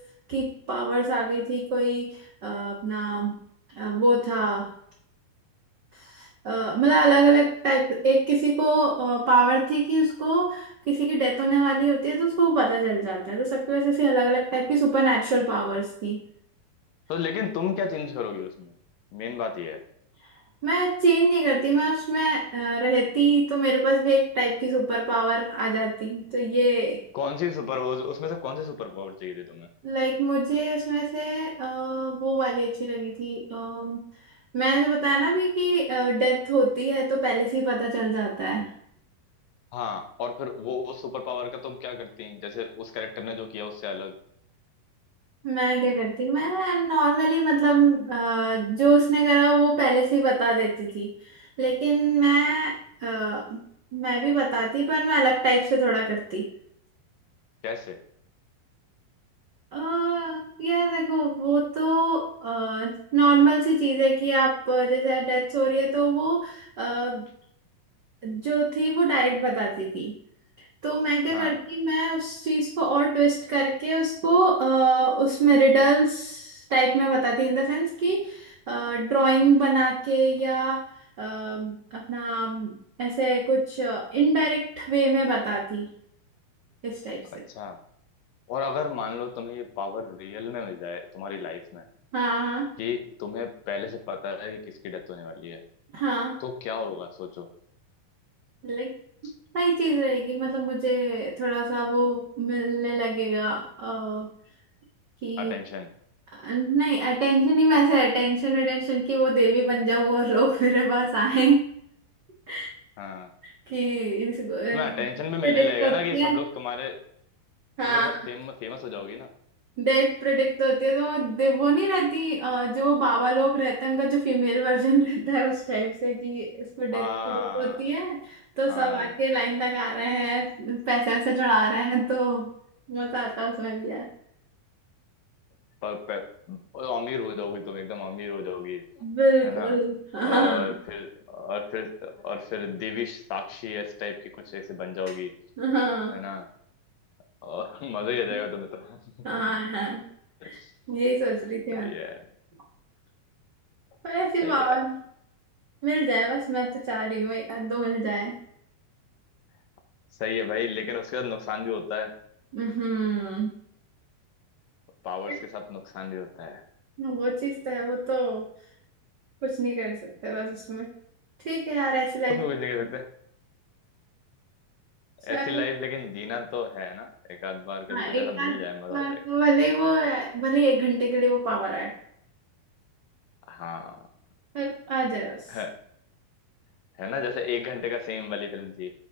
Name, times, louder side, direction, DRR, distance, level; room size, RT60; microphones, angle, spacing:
voice 1, 0.3-3.4 3.8-4.7 5.9-16.2 20.6-27.0 29.8-34.0 34.5-38.7 45.4-52.7 53.0-53.6 53.9-56.4 59.7-67.3 68.2-70.1 70.8-80.8 81.2-85.9 86.8-87.2 92.1-92.7 95.9-96.4 98.6-98.9 99.5-104.3 105.2-105.5 106.4-111.6 112.5-112.7 113.7-114.9 115.4-116.4 117.8-118.2 119.8-132.5 132.9-134.1 139.0-140.7 145.6-146.2 148.3-148.4 149.2-150.0 150.4-150.6 150.9-151.9 154.0-154.9 155.8-158.3 162.5-163.5 167.0-168.4 169.4-170.9 171.4-172.4 175.3-175.6 177.9-178.6 178.9-181.9 184.5-185.4, right 3 dB, 75° right, -1 dB, 1.0 m, -24 dB
voice 2, 17.1-18.7 19.1-19.8 27.1-29.7 39.7-44.1 57.6-58.0 71.3-71.6 87.3-87.8 88.5-91.8 92.8-95.6 96.4-97.5 99.2-99.3 105.4-105.9 113.0-113.3 114.7-117.0 117.9-119.3 126.9-127.8 128.7-129.1 135.8-138.8 139.4-139.8 140.2-145.3 146.1-146.5 147.4-149.0 149.5-149.6 150.4-150.7 151.8-152.2 154.4-154.8 160.2-162.1 165.0-166.6 172.3-173.1 175.3-179.2 183.5-184.0 185.5-185.7 187.0-188.9, left 6 dB, 75° left, 6 dB, 2.7 m, -33 dB
8.4 x 8.4 x 3.5 m, 0.68 s
omnidirectional pair, 4.2 m